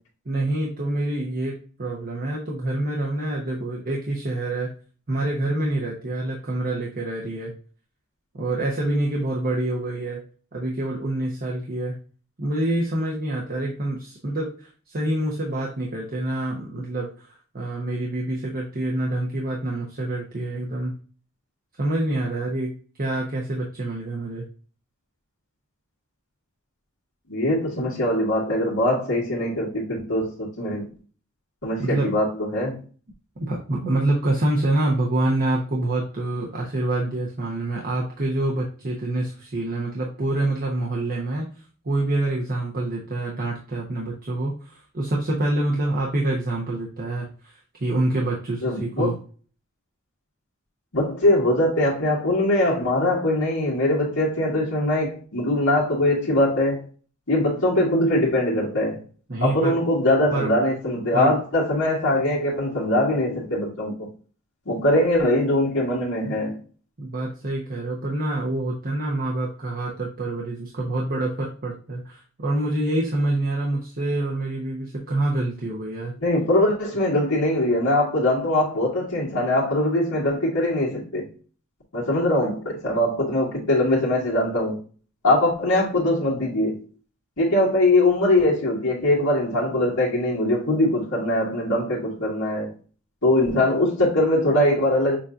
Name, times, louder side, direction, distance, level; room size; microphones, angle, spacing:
voice 1, 0.3-4.7 5.1-7.5 8.3-10.2 10.5-12.0 12.4-20.9 21.8-22.7 23.0-24.5 31.8-32.1 33.4-41.4 41.8-49.1 59.3-59.7 60.3-60.5 61.1-61.3 67.0-76.1, right 1 dB, 45° right, 0.9 m, -26 dB
voice 2, 27.3-30.9 31.6-32.8 48.6-49.1 50.9-56.8 57.3-59.0 59.4-64.1 64.7-66.6 76.2-81.2 81.9-84.8 85.2-86.8 87.4-92.7 93.2-95.2, left 1 dB, 85° left, 1.7 m, -22 dB
6.8 x 2.7 x 2.5 m
head